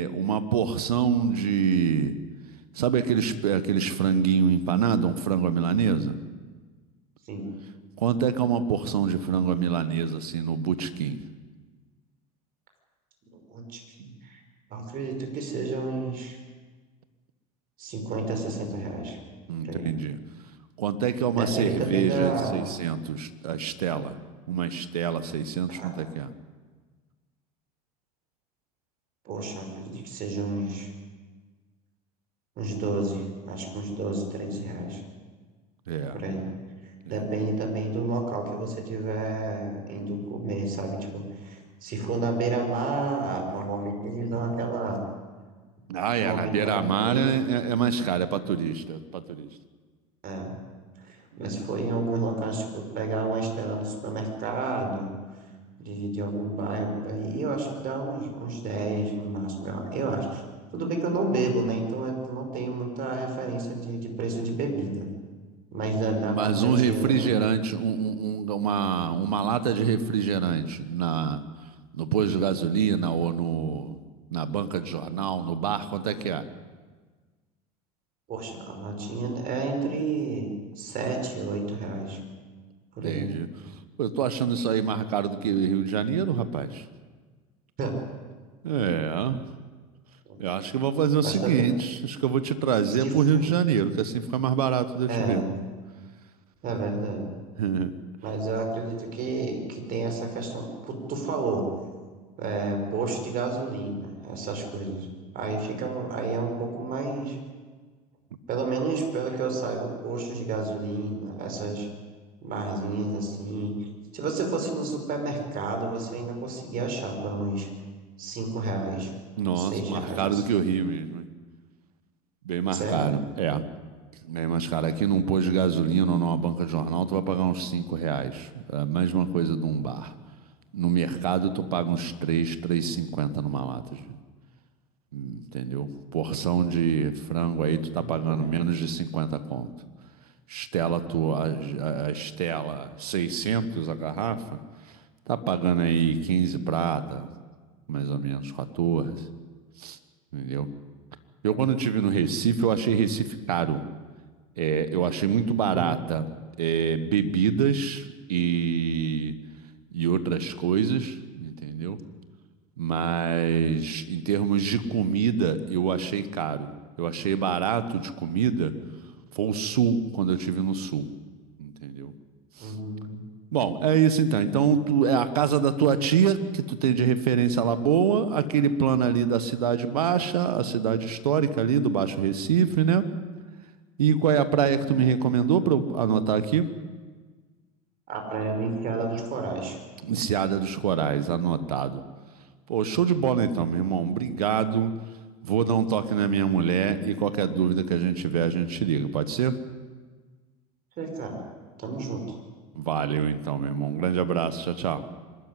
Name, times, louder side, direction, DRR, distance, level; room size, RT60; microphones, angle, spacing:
voice 1, 0.0-2.1 2.7-6.2 8.0-11.2 14.0-14.1 19.5-20.2 20.8-24.2 24.5-26.3 35.9-36.2 45.9-49.5 66.2-71.4 71.9-74.0 74.3-76.4 83.0-83.5 84.0-86.8 88.6-89.4 90.4-95.4 97.6-97.9 119.4-121.3 122.4-123.6 124.2-130.1 130.7-134.2 135.1-139.7 140.5-144.4 145.3-147.3 147.9-149.2 149.8-150.0 150.3-150.7 151.4-153.8 154.6-156.3 156.6-159.3 159.9-162.0 162.8-166.7 167.0-168.7 169.3-171.1 171.6-172.1 172.6-172.7 173.5-183.1 184.0-186.7 190.0-192.0 192.7-194.9 195.4-199.5 202.7-205.1, right 8 dB, 85° right, 13 dB, 1.2 m, -25 dB
voice 2, 13.3-13.8 14.2-14.4 14.7-16.4 17.8-19.2 19.6-19.9 21.3-22.7 25.7-26.0 29.2-30.9 32.6-35.0 36.1-36.5 37.1-45.0 46.2-47.4 50.2-50.6 51.1-55.1 55.8-60.4 60.7-65.0 65.7-67.3 78.3-82.2 82.9-83.3 87.8-88.0 90.3-90.4 91.2-91.7 93.0-93.5 95.0-95.5 96.6-97.3 98.2-101.7 102.4-105.1 105.3-107.4 108.5-111.9 112.4-113.7 114.1-117.7 118.2-119.1 119.6-120.4 122.7-123.1 138.0-138.4 151.7-152.2 155.7-155.8 172.6-173.2 184.8-184.9 188.1-189.8 201.0-201.4 201.8-202.3, right 3 dB, 50° right, 4 dB, 5.6 m, -30 dB
25.0 x 13.0 x 9.8 m, 1.4 s
hypercardioid pair, 80°, 19 cm